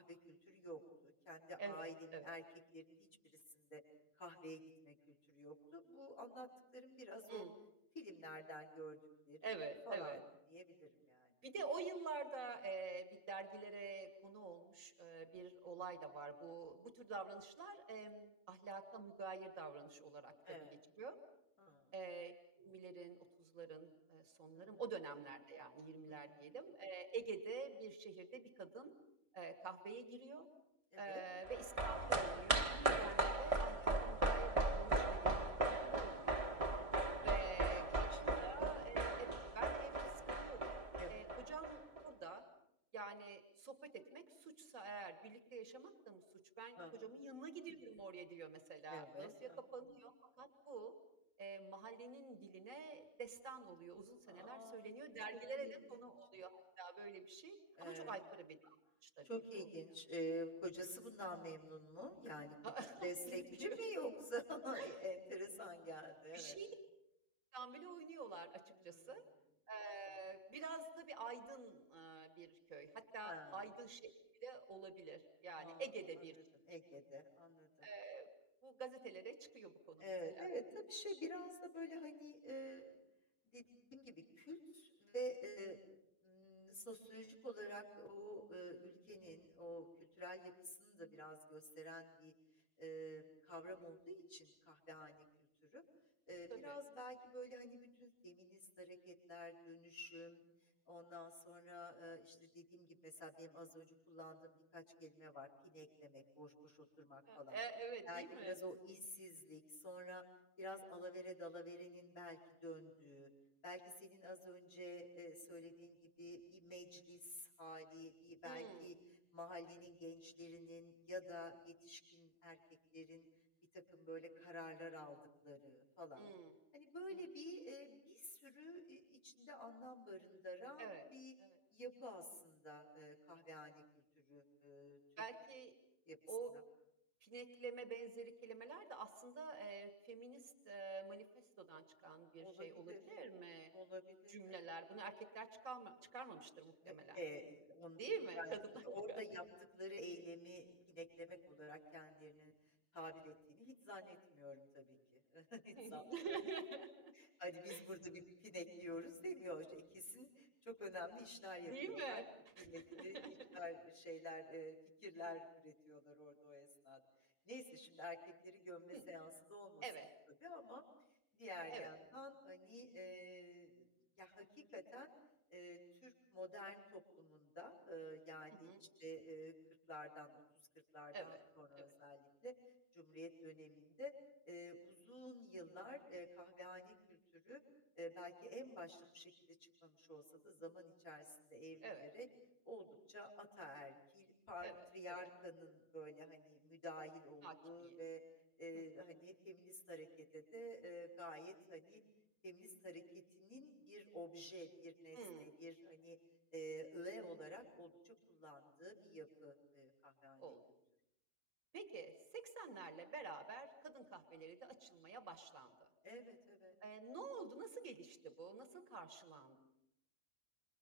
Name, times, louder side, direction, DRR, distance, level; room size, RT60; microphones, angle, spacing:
voice 1, 0.0-2.4 2.7-3.1 3.3-3.8 4.2-7.4 8.0-9.0 9.3-9.5 9.9-10.2 10.5-11.3 20.4-20.7 21.6-21.9 24.6-24.8 26.1-26.4 30.9-31.2 33.0-33.1 36.8-38.2 41.0-41.2 46.8-47.0 48.9-49.6 54.3-54.9 55.6-56.0 57.8-58.1 59.2-62.5 63.0-66.6 68.7-69.1 73.2-73.6 75.6-75.9 76.7-77.9 80.0-82.9 83.5-83.7 83.9-85.8 86.2-89.9 90.2-92.3 92.8-95.8 96.3-100.4 100.9-107.6 108.1-110.2 110.6-113.3 113.6-122.6 122.9-123.3 123.7-125.2 125.4-126.3 126.7-131.3 131.7-133.8 134.3-135.0 136.1-136.2 142.4-143.0 143.7-144.6 146.8-148.0 148.4-149.4 149.7-152.5 152.9-156.0 157.1-162.2 162.6-169.8 170.4-170.8 171.3-173.8 174.2-174.5 174.7-175.1 175.5-178.7 179.0-179.5 179.9-180.4 180.9-182.5 182.9-184.1 184.5-187.2 187.4-187.6 188.0-189.3 189.6-192.3 192.7-198.2 198.6-200.1 200.3-202.0 202.4-203.0 203.4-206.2 206.5-210.5 216.0-216.7, equal, 85° left, -2 dB, 5.6 m, -51 dB
voice 2, 1.6-2.3 7.3-7.5 9.4-10.2 11.4-20.6 21.0-21.2 21.9-22.3 22.6-28.9 29.3-30.5 31.0-36.4 37.2-40.8 41.1-42.4 42.9-46.2 46.6-50.1 50.4-50.9 51.4-58.8 59.0-59.3 59.6-59.7 62.6-63.4 64.7-64.9 66.3-66.7 67.5-69.2 69.7-74.1 74.4-76.4 77.8-78.3 78.6-80.0 80.4-80.5 96.5-96.8 107.3-108.5 118.4-118.9 126.2-126.5 127.1-127.2 130.8-131.0 131.4-131.6 135.2-135.7 136.3-136.5 137.2-141.3 141.6-143.7 144.3-147.2 148.0-148.8 149.1-149.2 155.8-157.1 157.7-157.8 161.6-162.3 162.6-163.6 168.9-169.0 169.8-170.1 171.7-171.9 178.5-178.8 181.1-181.4 181.8-181.9 191.8-192.1 194.6-194.7 195.1-195.2 197.4-197.9 198.7-198.8 205.1-205.5 210.4-210.6 211.7-215.8 216.8-219.6, right 4 dB, 70° right, 6 dB, 2.1 m, -49 dB
sound 1, 31.4-42.0 42.3-42.4, right 2 dB, 25° right, 1.4 m, -38 dB
27.5 x 27.0 x 5.5 m, 0.77 s
omnidirectional pair, 1.5 m